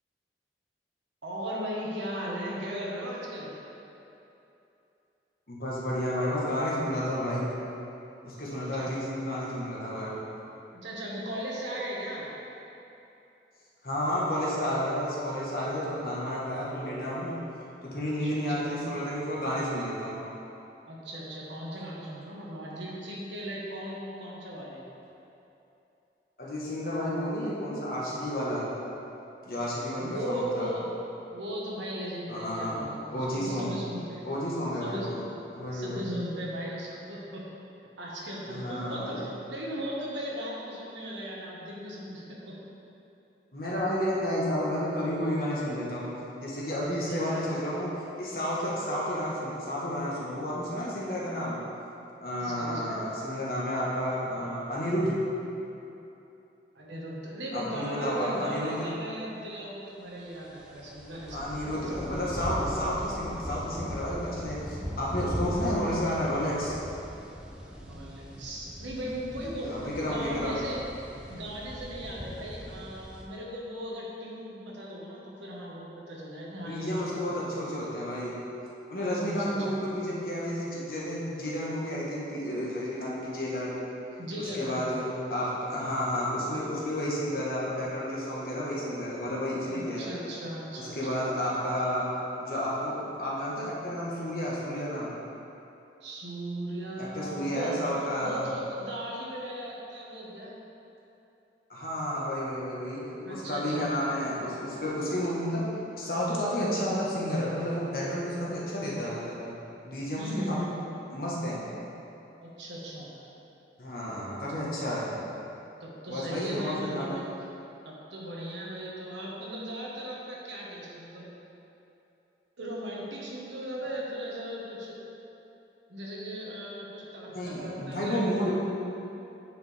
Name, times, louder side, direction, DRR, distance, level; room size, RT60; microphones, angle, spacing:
voice 1, 1.2-3.5 8.8-9.0 10.8-12.3 17.9-18.7 20.9-24.8 29.8-30.9 31.3-34.3 34.8-35.1 35.7-37.4 38.0-42.5 46.8-47.7 52.4-53.0 56.7-62.0 67.8-70.8 71.3-77.4 79.2-79.8 84.2-85.1 89.7-90.9 96.0-97.8 98.2-100.5 103.2-104.2 110.1-110.9 112.4-113.1 114.9-115.0 115.8-117.2 117.8-121.3 122.6-125.0 125.9-128.5, equal, 85° right, -4 dB, 1.4 m, -37 dB
voice 2, 5.5-7.5 8.2-10.2 13.8-20.2 26.4-28.6 29.4-30.7 32.3-33.7 34.2-35.1 35.5-36.1 38.5-39.2 43.5-46.1 46.4-51.6 52.2-55.2 57.5-58.9 61.3-66.7 69.7-70.6 76.6-78.4 78.9-83.7 84.4-90.1 90.8-92.1 92.4-95.1 97.0-98.5 101.7-103.0 103.3-105.6 106.0-109.5 109.8-110.7 111.1-111.6 113.8-115.2 116.1-117.2 127.3-128.5, equal, 55° left, -5 dB, 1.4 m, -31 dB
sound 1, 60.6-73.3, equal, 5° right, 0.4 m, -39 dB
9.3 x 5.1 x 3.5 m, 2.9 s
head